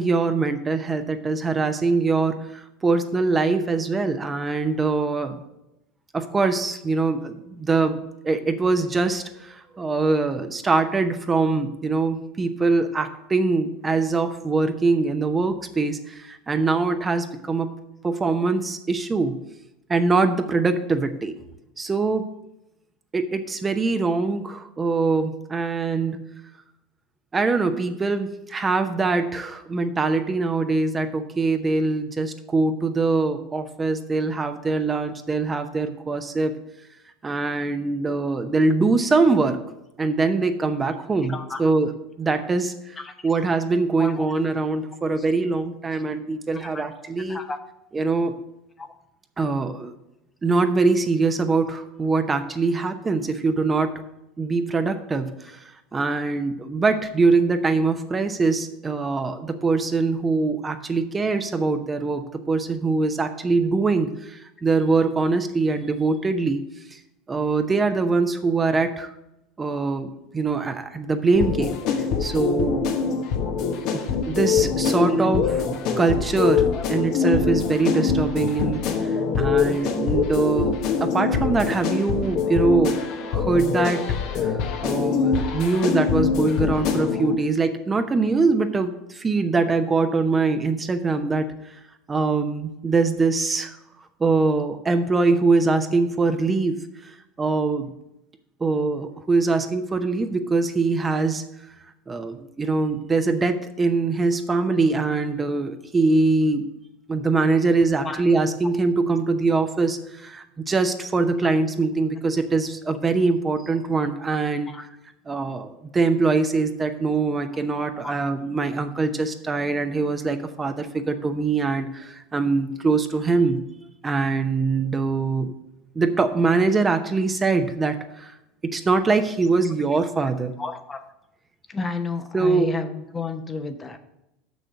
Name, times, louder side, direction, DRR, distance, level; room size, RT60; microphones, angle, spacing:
voice 1, 0.0-5.4 6.1-8.0 8.2-17.7 18.0-19.4 19.9-21.4 21.8-22.3 23.1-26.2 27.3-36.5 37.2-39.6 40.0-41.9 42.2-43.0 43.2-47.4 47.9-48.4 49.4-49.9 50.4-54.0 54.4-66.6 66.9-67.0 67.3-69.1 69.6-72.9 73.9-75.6 76.0-83.0 83.3-84.1 84.3-91.5 92.1-93.8 94.2-97.9 98.6-101.4 102.1-106.7 107.1-114.7 115.3-123.6 124.0-125.5 125.9-128.4 128.6-130.5 132.3-132.7, right 3 dB, 25° right, 7 dB, 0.8 m, -23 dB
voice 2, 41.3-41.6 43.0-43.1 44.0-44.3 45.9-46.0 46.5-46.8 47.3-47.6 48.8-48.9 75.1-75.3 75.7-75.8 76.7-76.9 77.2-77.3 108.0-108.2 111.4-111.6 114.7-114.9 117.8-118.2 130.6-131.0 131.7-134.0, left 3 dB, 20° left, 7 dB, 0.9 m, -32 dB
sound 1, 71.3-87.3, left 6 dB, 60° left, 1.1 m, -24 dB
6.5 x 6.3 x 6.5 m, 0.88 s
hypercardioid pair, 80°, 0 cm